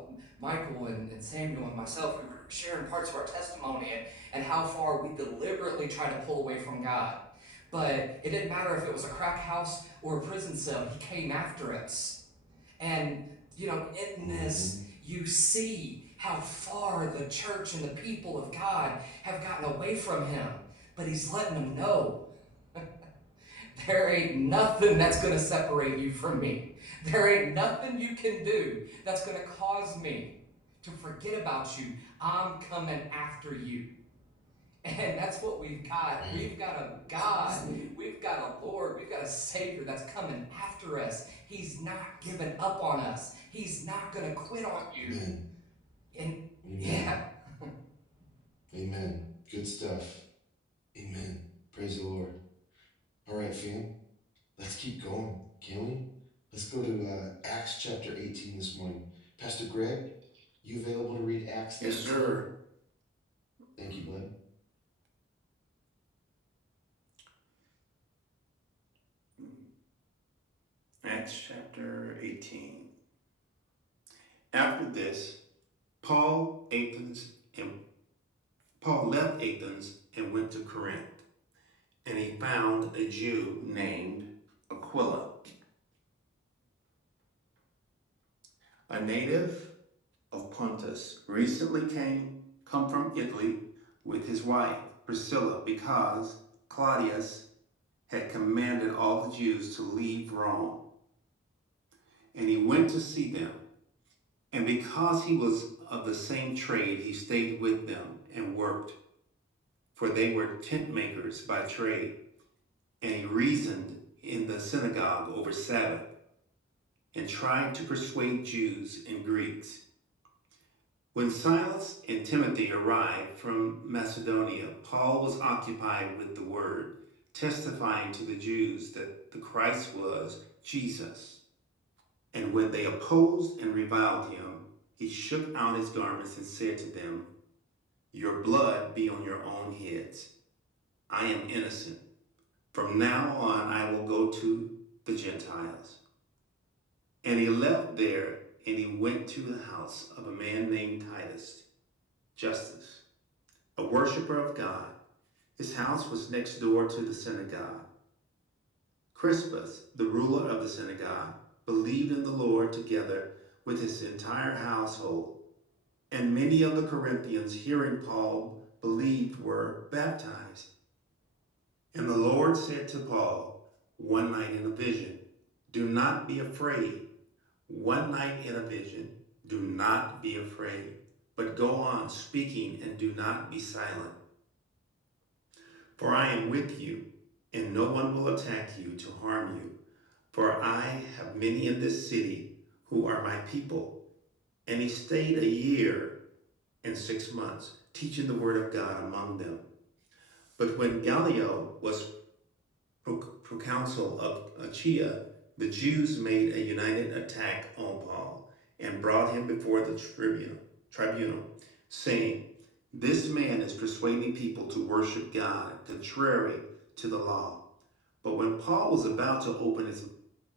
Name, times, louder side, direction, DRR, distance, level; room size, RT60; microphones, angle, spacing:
voice 1, 0.0-12.2 12.8-13.2 13.6-14.7 15.0-22.2 22.7-22.8 23.4-30.3 30.8-33.8 34.8-45.2 46.1-46.3 46.8-47.2 47.6-47.7, right 1 dB, 25° right, -2 dB, 0.6 m, -33 dB
voice 2, 14.2-14.8 36.2-36.5 37.5-37.6 45.0-45.4 46.6-47.1 48.7-50.2 50.9-51.4 51.7-52.3 52.8-52.9 53.3-53.9 54.6-55.3 55.6-56.0 56.5-59.0 59.4-60.0 60.6-62.4 63.8-64.3, left 1 dB, 45° left, -6 dB, 1.0 m, -37 dB
voice 3, 61.8-62.4 63.9-64.1 69.4-69.5 71.0-72.9 74.5-75.4 76.0-77.3 77.5-77.7 78.8-81.0 82.1-84.2 84.7-85.2 88.9-89.7 90.3-92.3 92.7-93.6 94.0-94.8 95.1-96.3 96.7-97.4 98.1-100.8 102.3-103.6 104.5-108.8 110.0-112.1 113.0-114.0 114.2-116.0 117.1-119.8 121.2-126.9 127.3-130.4 130.6-131.4 132.3-134.6 135.0-137.2 138.1-140.3 141.1-141.9 142.7-144.7 145.1-146.0 147.2-148.4 148.6-151.6 152.4-153.0 153.8-154.9 155.6-157.8 159.2-161.3 161.7-163.2 163.7-165.3 166.1-168.5 168.8-170.6 171.9-173.5 174.0-175.1 175.7-177.0 177.7-179.1 179.4-180.9 181.4-184.1 185.6-187.0 187.5-189.7 190.3-192.4 192.9-193.9 194.7-196.1 196.8-199.6 200.6-202.1 203.1-203.2 203.4-205.2 205.6-208.4 208.8-210.6 210.9-211.4 211.9-212.4 212.9-216.6 217.0-217.6 218.2-220.1, right 3 dB, 65° right, 3 dB, 0.5 m, -31 dB
2.9 x 2.3 x 2.2 m, 0.69 s
head